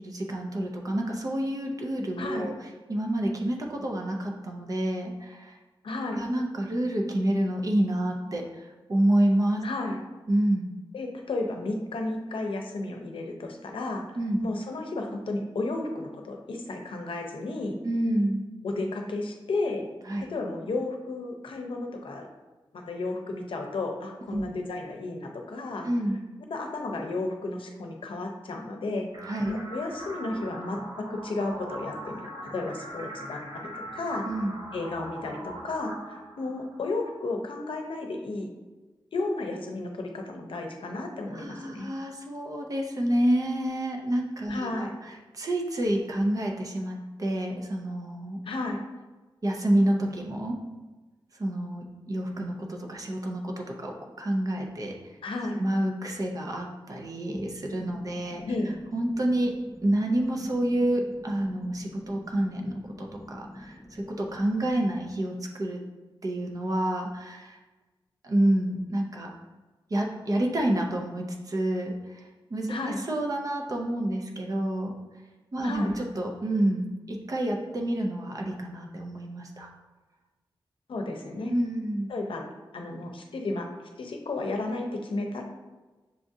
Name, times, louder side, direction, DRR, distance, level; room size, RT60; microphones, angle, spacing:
voice 1, 0.0-5.6 6.1-9.6 10.3-10.7 14.2-14.4 17.8-18.4 20.1-20.3 24.3-24.5 25.8-26.2 29.3-29.5 34.2-34.5 41.3-48.4 49.4-50.6 51.4-54.9 55.6-58.4 58.9-59.5 59.8-65.8 66.2-67.6 68.2-69.3 69.9-74.9 75.5-79.7 81.5-82.1, right 1 dB, 40° right, 1 dB, 0.6 m, -28 dB
voice 2, 2.2-2.5 5.8-6.2 9.6-10.0 10.9-14.2 14.4-17.8 18.6-19.9 20.2-22.3 22.7-25.9 26.5-29.1 29.5-34.3 34.7-38.5 39.1-41.9 44.5-44.9 48.4-48.8 55.2-55.6 58.5-58.8 72.7-73.0 75.6-76.0 80.9-81.5 82.1-82.4 82.7-83.7 84.0-85.4, left 2 dB, 75° left, 2 dB, 0.6 m, -33 dB
sound 1, 29.1-37.1, right 1 dB, 55° right, 1.1 m, -41 dB
sound 2, 57.7-65.1, equal, 5° left, 0.4 m, -45 dB
6.9 x 2.4 x 2.6 m, 1.2 s
wide cardioid pair, 135°, 9 cm